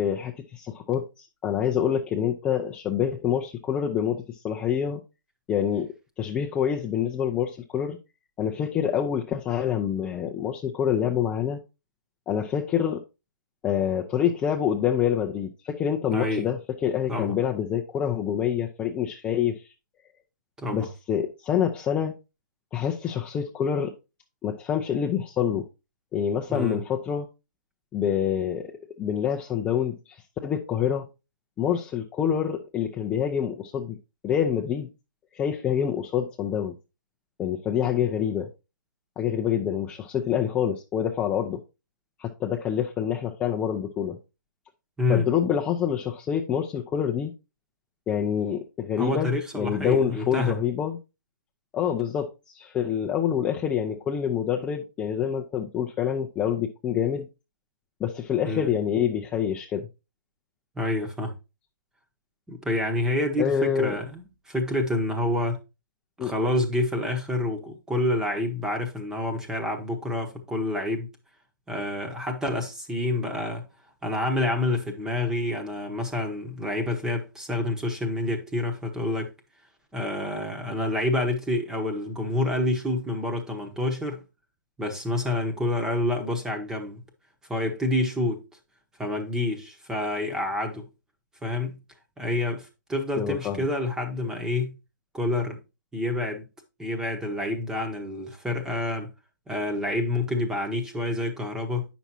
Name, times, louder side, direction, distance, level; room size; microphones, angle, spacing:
voice 1, 0.0-5.0 5.5-5.9 6.2-8.0 8.4-11.6 12.3-13.0 13.6-19.6 20.7-22.1 22.7-23.9 24.4-25.7 26.1-27.3 27.9-28.6 29.0-30.2 30.4-31.1 31.6-34.0 34.2-34.9 35.3-36.7 37.4-38.5 39.2-41.6 42.2-44.2 45.1-47.3 48.1-51.0 51.7-57.3 58.0-59.9 63.4-63.9 66.2-66.3 93.2-93.6, left 8 dB, 15° left, 0.5 m, -26 dB
voice 2, 16.1-16.5 17.1-17.4 20.6-20.9 26.5-26.8 45.0-45.3 49.0-50.6 58.4-58.7 60.8-61.3 62.5-65.6 66.2-71.1 71.7-73.6 74.0-79.3 79.9-84.2 84.8-87.0 87.5-88.4 89.0-90.9 91.4-91.8 92.2-94.7 95.1-95.6 95.9-96.4 96.8-99.1 99.5-101.9, left 2 dB, 5° right, 1.0 m, -28 dB
8.8 x 6.1 x 2.8 m
figure-of-eight pair, 135°, 10 cm